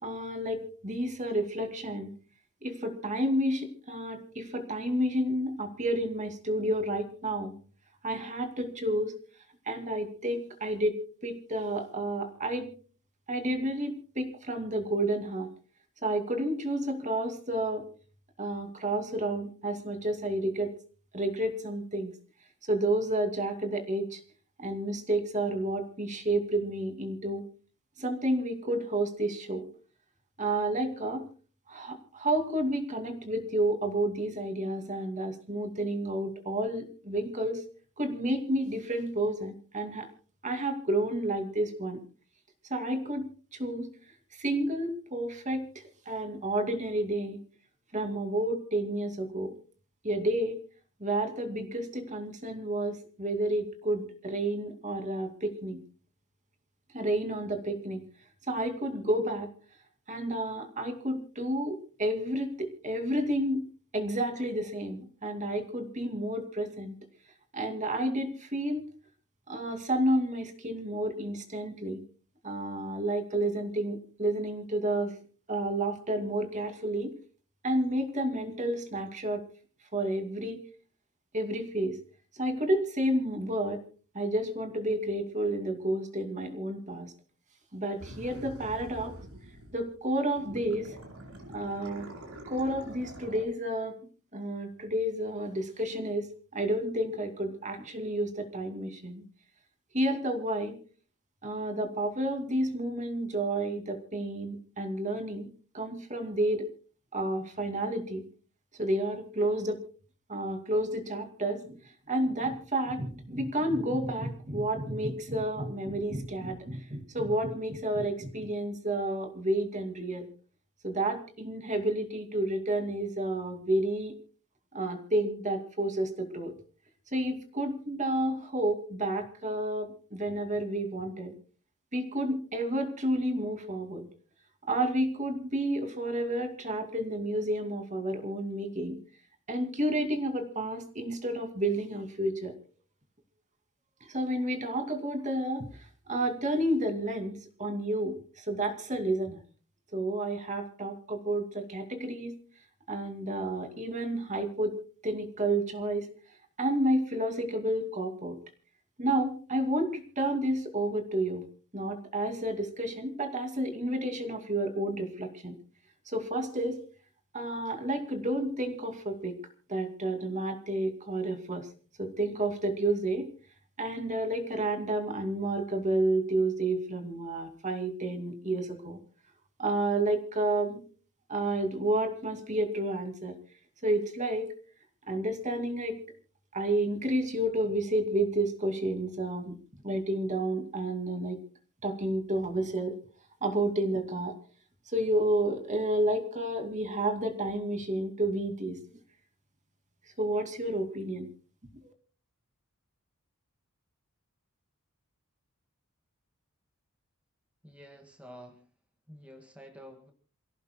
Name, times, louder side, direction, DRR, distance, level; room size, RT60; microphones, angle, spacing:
voice 1, 0.0-2.1 2.6-7.5 8.0-9.1 9.7-11.0 11.2-12.7 13.3-15.5 16.0-17.9 18.4-20.7 21.1-22.1 22.7-24.2 24.6-27.5 28.0-29.7 30.4-31.3 31.7-37.6 38.0-40.1 40.4-42.0 42.7-43.9 44.4-47.4 47.9-49.5 50.0-50.6 51.0-55.8 56.9-58.0 58.5-59.5 60.1-63.7 63.9-66.9 67.5-68.8 69.5-72.0 72.4-75.2 75.5-77.1 77.6-79.4 79.9-80.6 81.3-82.0 82.3-83.8 84.1-87.1 87.7-89.2 89.7-90.9 91.5-92.1 92.5-94.0 94.3-96.3 96.5-99.2 99.9-100.8 101.4-105.5 105.7-106.7 107.1-108.2 108.8-109.8 110.3-111.7 112.1-120.3 120.8-124.2 124.7-126.5 127.1-131.3 131.9-134.1 134.7-139.0 139.5-142.5 144.1-145.7 146.1-149.4 149.9-152.4 152.9-156.1 156.6-158.4 159.0-161.5 161.7-165.6 166.1-166.8 167.3-169.4 169.7-171.7 172.0-173.3 173.8-179.0 179.6-180.8 181.3-183.4 183.8-184.5 185.1-186.0 186.5-189.6 189.8-191.4 191.8-193.0 193.4-194.3 194.9-198.8 200.2-201.3 201.8-201.9, right 1 dB, 35° right, 6 dB, 2.5 m, -30 dB
sound 1, 88.0-90.0 90.4-93.5, right 1 dB, 75° right, 4.6 m, -45 dB
voice 2, 207.6-208.6 209.1-210.1, equal, 5° right, 3 dB, 1.9 m, -49 dB
28.5 x 17.0 x 2.3 m, 0.38 s
head